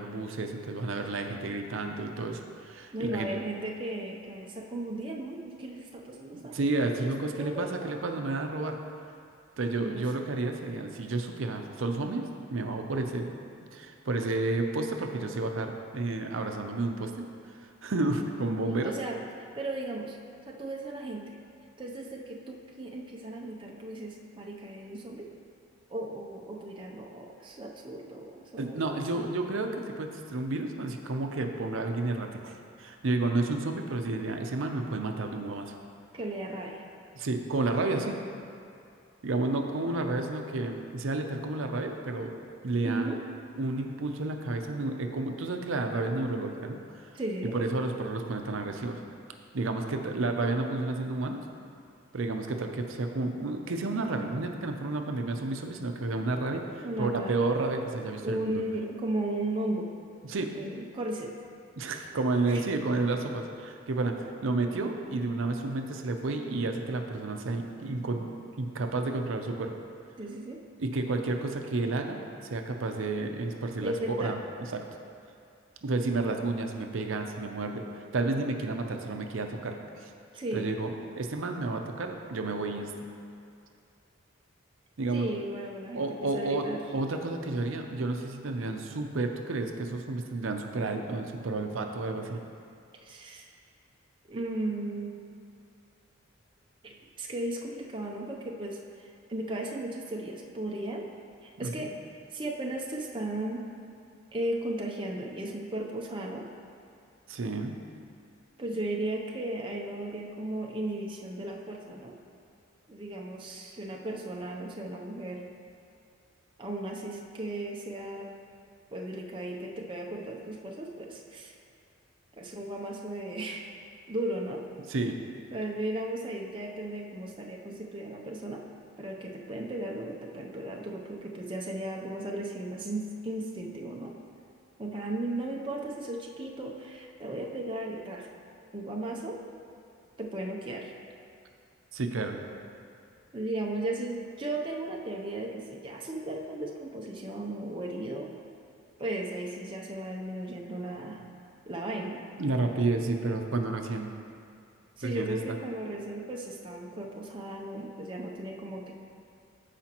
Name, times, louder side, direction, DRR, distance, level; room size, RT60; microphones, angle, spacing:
voice 1, 0.0-3.3 6.3-8.8 9.6-13.3 13.7-17.3 17.8-19.0 28.6-35.7 37.1-38.2 39.2-42.3 42.6-43.1 43.6-47.1 47.5-49.0 49.5-51.4 52.1-58.6 60.3-60.5 61.8-68.3 68.6-69.7 70.8-72.2 72.5-74.8 75.8-77.8 78.1-79.8 80.0-80.1 80.5-82.9 85.0-85.3 85.9-86.7 86.9-92.4 101.6-101.9 107.3-107.8 124.9-125.2 141.9-142.4 152.4-154.1 155.0-155.6, right 2 dB, 75° right, 4 dB, 0.6 m, -31 dB
voice 2, 2.9-7.1 7.4-8.0 9.8-10.0 18.8-19.1 19.5-20.2 20.5-21.4 21.8-25.3 25.9-29.3 36.1-36.8 42.8-43.2 47.1-47.6 56.8-57.4 58.2-59.9 60.5-61.3 62.5-62.6 70.2-70.6 73.8-74.3 80.3-80.7 85.1-86.8 93.0-93.5 94.3-95.3 96.8-101.1 101.4-101.9 102.3-103.6 104.3-106.5 108.6-112.1 112.9-115.4 116.6-118.3 118.9-121.6 122.4-123.7 124.1-124.7 125.5-128.6 129.0-134.1 134.8-138.3 138.7-139.4 140.2-140.9 143.3-148.3 149.0-151.2 151.6-152.8 155.0-158.9, right 1 dB, 25° right, -1 dB, 0.6 m, -36 dB
14.5 x 5.0 x 3.0 m, 2.5 s
head